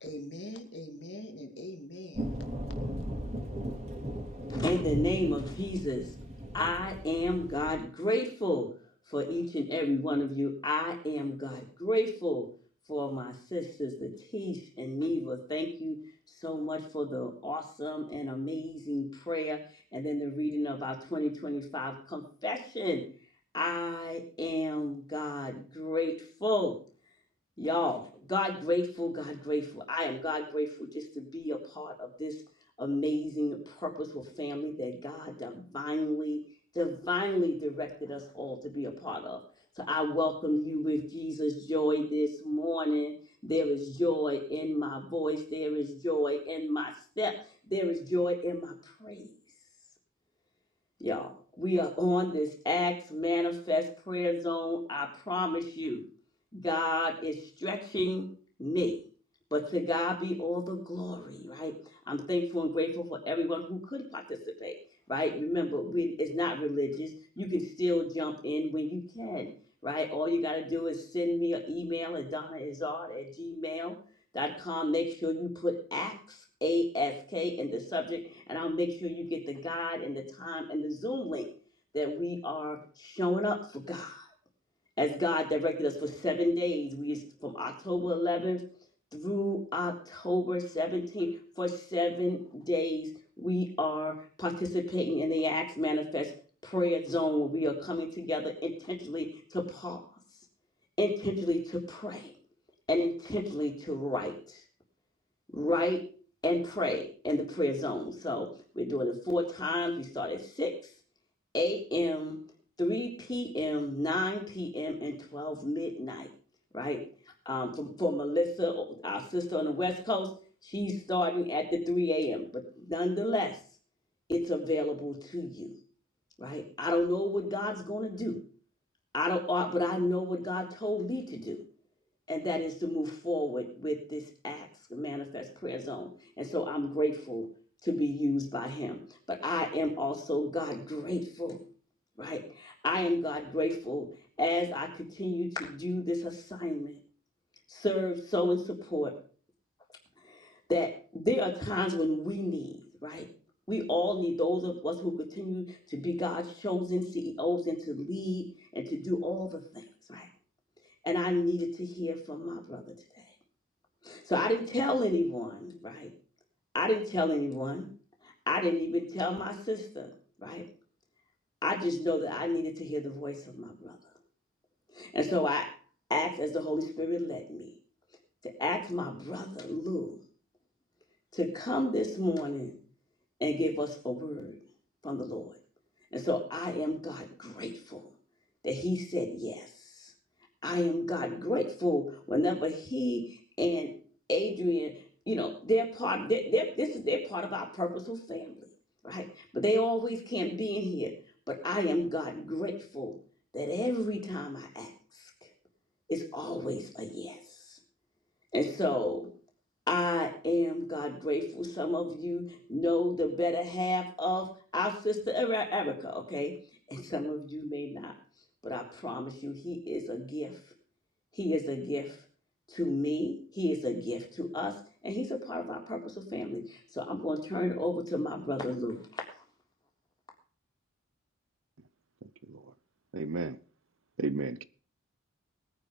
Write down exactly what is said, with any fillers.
Amen, amen, and amen. In the name of Jesus, I am God grateful for each and every one of you. I am God grateful for my sisters, Latish and Neva. Thank you so much for the awesome and amazing prayer. And then the reading of our twenty twenty-five confession. I am God grateful. Y'all, God grateful, God grateful. I am God grateful just to be a part of this amazing, purposeful family that God divinely, divinely directed us all to be a part of. So I welcome you with Jesus' joy this morning. There is joy in my voice. There is joy in my step. There is joy in my praise. Y'all, we are on this Acts Manifest Prayer Zone. I promise you, God is stretching me. But to God be all the glory, right? I'm thankful and grateful for everyone who could participate, right? Remember, we, it's not religious. You can still jump in when you can, right? All you got to do is send me an email at donna izard at gmail dot com. Make sure you put ASK, A S K, in the subject, and I'll make sure you get the guide and the time and the Zoom link that we are showing up for God. As God directed us for seven days, we from October eleventh through October seventeenth, for seven days, we are participating in the Acts Manifest Prayer Zone. We are coming together intentionally to pause, intentionally to pray, and intentionally to write. Write and pray in the prayer zone. So we're doing it four times. We start at six a.m., three p.m., nine p.m., and twelve midnight, right? Um, for, for Melissa, our sister on the West Coast, she's starting at the three a.m., but nonetheless, it's available to you, right? I don't know what God's going to do. I don't, but I know what God told me to do, and that is to move forward with this Acts Manifest Prayer Zone. And so I'm grateful to be used by him. But I am also God grateful, right? I am God grateful as I continue to do this assignment, serve, sow, and support, that there are times when we need, right? We all need those of us who continue to be God's chosen C E Os and to lead and to do all the things, right? And I needed to hear from my brother today. So I didn't tell anyone, right? I didn't tell anyone. I didn't even tell my sister, right? I just know that I needed to hear the voice of my brother. And so I asked, as the Holy Spirit led me, to ask my brother Lou to come this morning and give us a word from the Lord. And so I am God grateful that he said yes. I am God grateful whenever he and Adrian, you know, they're part, they're, they're, this is, they're part of our purposeful family, right? But they always can't be in here. But I am God grateful that every time I ask, it's always a yes. And so I am God grateful. Some of you know the better half of our sister Erica, okay? And some of you may not. But I promise you, he is a gift. He is a gift to me. He is a gift to us. And he's a part of our purposeful family. So I'm going to turn it over to my brother Lou. Thank you, Lord. Amen. Amen.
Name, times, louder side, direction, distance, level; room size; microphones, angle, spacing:
voice 1, 0.0-2.3, left 1 dB, 60° left, 2.5 m, -42 dB
sound 1, 2.1-7.7, equal, 30° right, 4.0 m, -37 dB
voice 2, 4.5-6.1 6.5-8.7 9.1-12.5 12.9-16.0 16.3-23.0 23.5-26.8 27.6-32.4 32.8-36.4 36.7-39.4 39.8-43.2 43.4-49.3 51.0-56.0 56.5-58.3 58.6-59.0 59.5-64.8 65.1-69.5 69.8-74.0 74.3-81.5 81.9-84.3 85.0-88.6 89.1-93.1 93.4-96.3 96.6-100.0 101.0-102.3 102.9-104.6 105.5-106.1 106.4-110.9 111.5-112.4 112.8-116.3 116.7-117.0 117.5-123.6 124.3-125.7 126.4-128.4 129.1-131.6 132.3-137.5 137.8-141.6 142.2-147.0 147.7-149.2 150.2-153.3 153.7-160.3 161.0-163.3 164.0-166.1 166.7-167.9 168.2-170.1 170.4-170.7 171.6-174.0 174.9-175.7 176.1-177.7 178.4-180.2 181.3-182.8 183.4-184.6 185.0-185.6 186.1-188.2 188.6-190.1 190.6-194.0 194.3-198.6 199.0-201.1 201.5-203.2 203.5-205.5 206.1-207.8 208.5-209.3 209.9-216.5 216.9-218.1 218.6-220.7 221.3-222.2 222.7-229.4, left 1 dB, 20° left, 3.5 m, -32 dB
voice 3, 232.2-232.7 233.1-233.6 234.2-234.6, right 3 dB, 85° right, 0.7 m, -34 dB
20.0 x 9.8 x 5.2 m
head